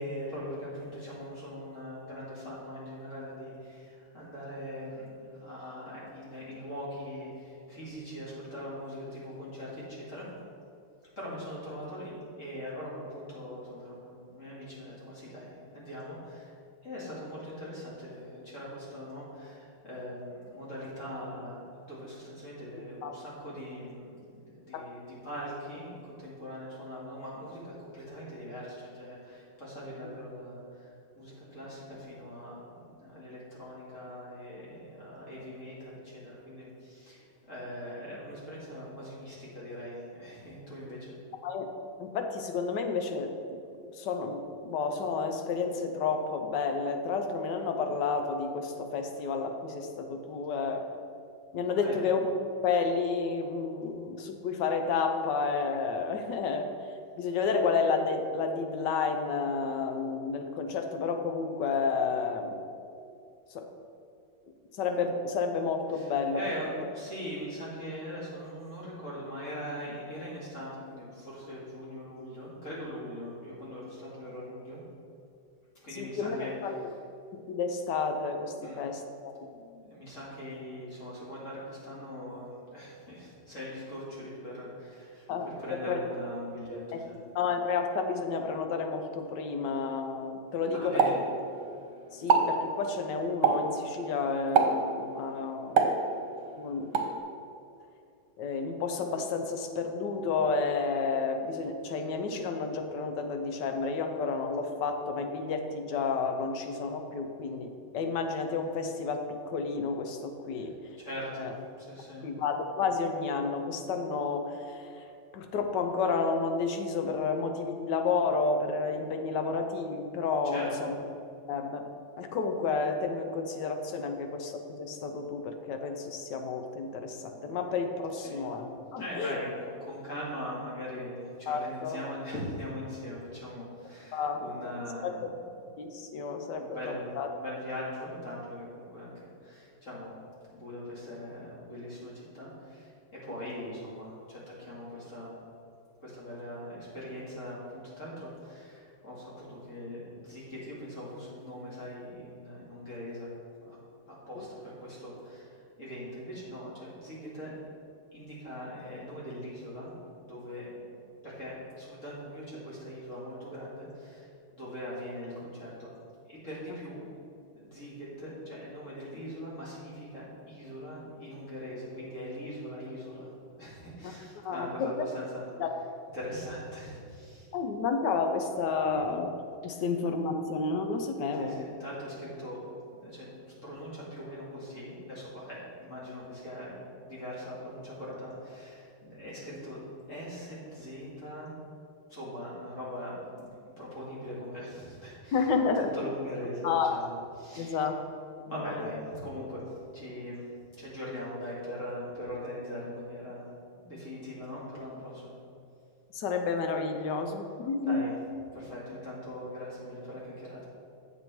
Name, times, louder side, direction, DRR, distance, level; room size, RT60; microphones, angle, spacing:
voice 1, 0.0-10.3 11.2-16.6 16.8-41.2 51.8-52.0 65.9-74.8 75.8-76.5 78.6-78.8 79.3-87.2 90.7-91.2 110.6-110.7 111.0-112.3 120.4-120.9 128.2-128.4 129.0-129.5 129.8-135.5 136.1-136.2 136.6-140.2 140.5-145.4 146.0-153.3 153.6-153.8 154.1-157.6 158.1-159.9 160.2-165.9 166.3-167.0 167.5-175.5 176.1-177.5 181.3-182.6 182.9-183.3 183.6-189.8 190.1-191.6 192.1-197.1 197.4-197.9 198.5-200.4 200.8-203.4 203.7-205.4 207.8-208.1 208.5-210.6, equal, 40° left, -7 dB, 2.6 m, -41 dB
voice 2, 42.0-43.3 43.6-50.8 51.5-52.2 52.6-56.7 57.2-62.6 63.5-63.7 64.8-66.4 75.9-76.8 77.3-79.3 85.3-86.0 86.9-87.0 87.3-91.0 92.1-96.0 96.6-97.0 98.4-110.8 111.3-111.5 112.2-114.8 115.3-121.0 121.5-121.9 122.2-129.3 131.5-132.0 134.1-134.7 135.0-135.3 135.8-137.3 154.4-154.5 174.4-174.9 175.6-175.7 177.5-179.3 179.6-181.6 195.3-195.9 196.6-196.9 197.6-198.0 198.4-198.8 206.1-208.1, left 4 dB, 70° left, 5 dB, 1.3 m, -31 dB
Explosion, 91.0-91.8 92.2-92.6 93.4-93.8 94.5-94.9 95.8-96.5 96.9-97.2, right 5 dB, 65° right, 1.4 m, -25 dB
8.0 x 6.9 x 4.5 m, 2.5 s
omnidirectional pair, 2.2 m